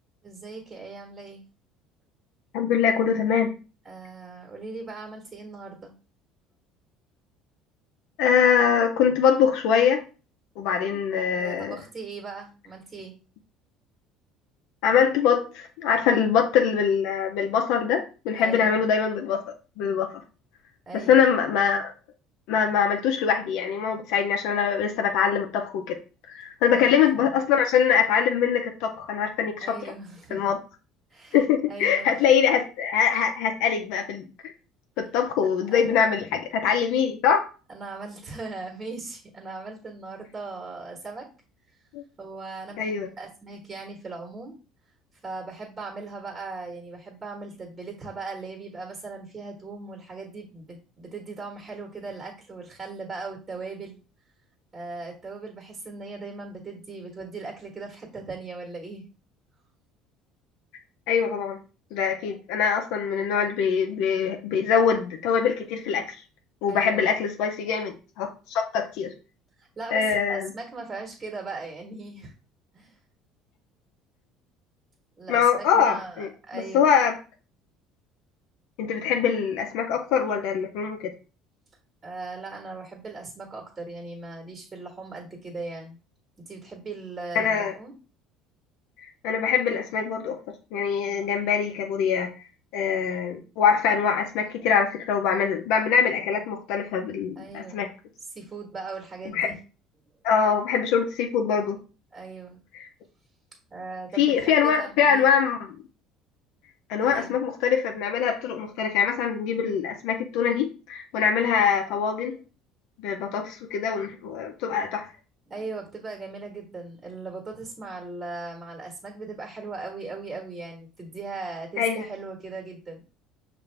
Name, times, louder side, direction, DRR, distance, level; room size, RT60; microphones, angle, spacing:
voice 1, 0.2-1.4 3.8-5.9 11.4-13.1 18.4-18.8 20.9-21.3 26.7-27.4 29.6-30.5 31.1-32.1 35.7-36.2 37.7-41.3 42.2-44.6 45.2-54.0 54.7-59.0 63.0-63.3 66.7-67.1 69.6-72.3 72.7-73.0 75.2-76.9 82.0-86.0 86.4-87.9 90.9-91.3 97.3-97.8 98.3-99.6 102.1-102.6 103.7-105.3 107.0-107.3 115.5-123.0, right 3 dB, 25° right, 1 dB, 1.3 m, -39 dB
voice 2, 2.5-3.5 8.2-10.0 10.6-11.8 14.8-19.4 19.8-20.1 20.9-21.9 22.5-26.0 26.3-29.9 30.3-30.6 31.3-34.2 35.0-37.5 41.9-42.0 42.8-43.1 61.1-61.6 61.9-66.0 66.6-69.1 69.9-70.5 75.3-77.1 78.8-81.1 87.3-87.7 89.0-90.4 90.7-92.3 92.7-97.9 99.3-99.5 100.2-101.8 102.7-102.8 104.1-105.8 106.9-112.4 113.0-115.1 121.8-122.0, left 7 dB, 75° left, 3 dB, 0.5 m, -23 dB
5.8 x 2.5 x 3.2 m, 0.34 s
supercardioid pair, 105°, 0 cm